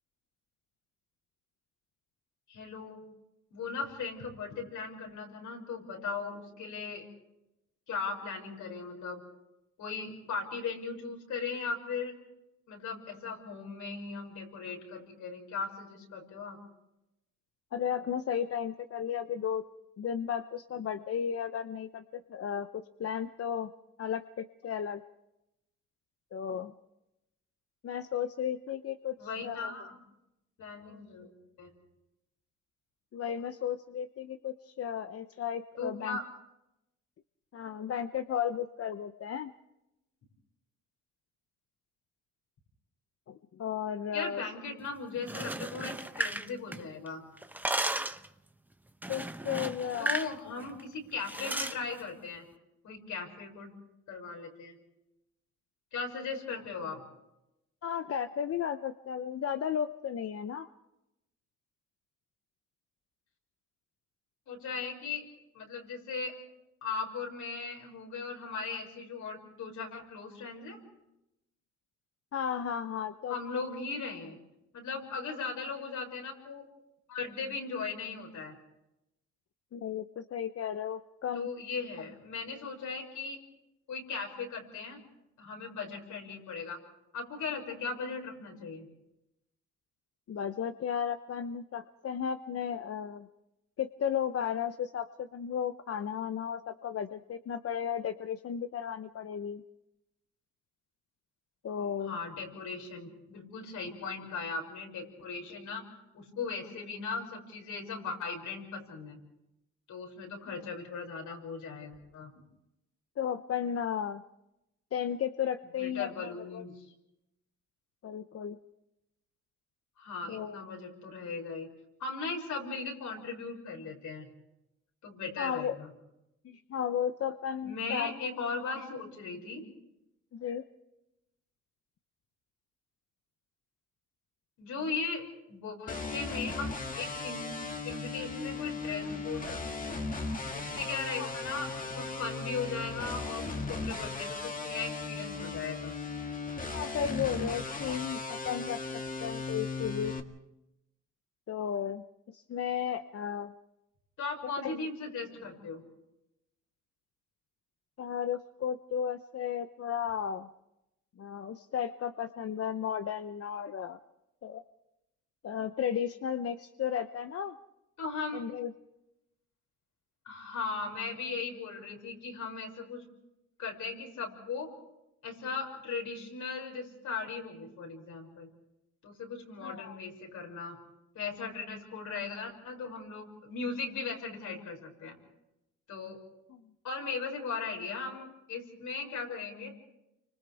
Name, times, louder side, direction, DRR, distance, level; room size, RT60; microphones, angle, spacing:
voice 1, 2.5-3.0 3.5-7.0 7.9-9.2 9.8-12.1 12.7-16.6 29.2-30.0 30.6-31.3 31.6-31.7 35.8-36.2 44.1-47.2 50.0-52.4 52.8-53.7 54.1-54.8 55.9-57.0 64.5-65.3 65.5-66.3 66.8-70.8 73.3-74.4 74.7-76.6 77.1-78.5 81.3-83.4 83.9-85.0 85.4-86.8 87.1-88.9 102.0-109.2 109.9-112.3 115.8-116.9 120.0-121.7 122.0-124.3 125.0-125.9 127.6-129.6 134.6-137.5 137.8-139.9 140.5-145.9 154.2-155.8 168.0-168.4 170.3-173.0 173.6-174.7 175.2-178.5 179.0-180.8 181.1-185.1 185.9-186.2 186.8-189.7, left 4 dB, 75° left, 1 dB, 6.2 m, -38 dB
voice 2, 17.7-19.6 20.0-23.7 24.0-25.0 26.3-26.7 27.8-29.7 33.1-36.2 37.5-39.5 43.3-44.4 49.1-50.2 57.8-60.7 72.3-73.3 79.7-81.5 90.3-93.3 93.8-99.6 101.6-102.2 110.5-110.6 113.2-114.2 114.9-116.6 118.0-118.6 120.3-120.6 125.4-125.8 126.4-128.1 130.3-130.6 141.2-141.3 146.7-148.8 149.2-150.1 151.5-152.0 152.3-153.5 154.6-154.9 158.0-160.5 161.2-164.0 164.4-164.6 165.4-167.6 168.3-168.7 179.6-180.0 186.5-186.6, left 8 dB, 50° left, 9 dB, 0.8 m, -34 dB
sound 1, 45.2-47.1 47.4-48.3 49.0-50.3 50.6-50.8 51.3-51.8, right 1 dB, 5° right, 0.9 m, -34 dB
sound 2, 135.9-150.2, left 3 dB, 25° left, 1.9 m, -37 dB
30.0 x 25.5 x 3.4 m, 0.87 s
cardioid pair, 90°, 30 cm